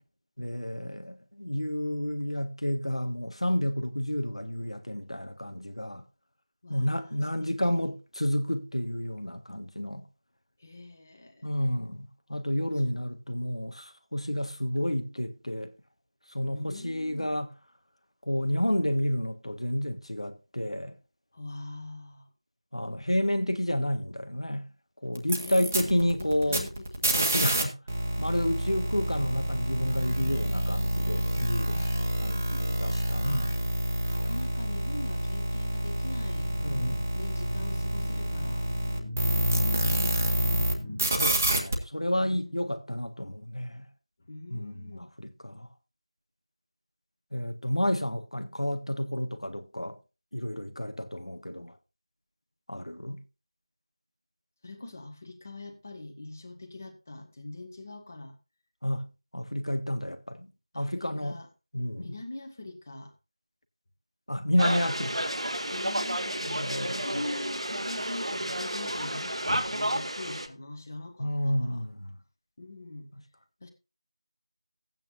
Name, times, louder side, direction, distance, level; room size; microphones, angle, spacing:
voice 1, 0.4-6.0 6.7-10.1 11.4-15.7 16.3-17.5 18.2-21.0 22.7-24.7 25.0-26.6 27.1-27.8 28.2-31.8 32.2-33.7 36.6-37.0 41.1-43.9 44.5-45.7 47.3-50.0 50.3-51.8 52.7-53.2 58.8-59.1 59.3-61.4 61.7-62.2 64.3-65.3 66.6-67.2 71.2-72.2, left 1 dB, 80° left, 1.6 m, -30 dB
voice 2, 6.6-7.5 7.7-7.9 10.6-11.5 16.5-17.3 21.3-22.3 25.4-26.7 27.0-27.3 31.7-32.7 34.0-36.5 37.1-38.7 39.3-40.5 42.2-42.8 44.3-45.0 54.6-58.3 60.7-61.5 62.0-63.1 65.7-71.8 72.6-73.1 73.6-73.7, left 2 dB, 25° left, 1.7 m, -43 dB
sound 1, 25.2-27.6 27.9-40.7 41.0-41.7, right 1 dB, 20° right, 1.3 m, -28 dB
sound 2, 36.7-41.1, left 1 dB, ahead, 2.0 m, -39 dB
sound 3, 64.6-70.5, right 1 dB, 75° right, 1.6 m, -31 dB
15.0 x 9.0 x 2.7 m
figure-of-eight pair, 170°, 3 cm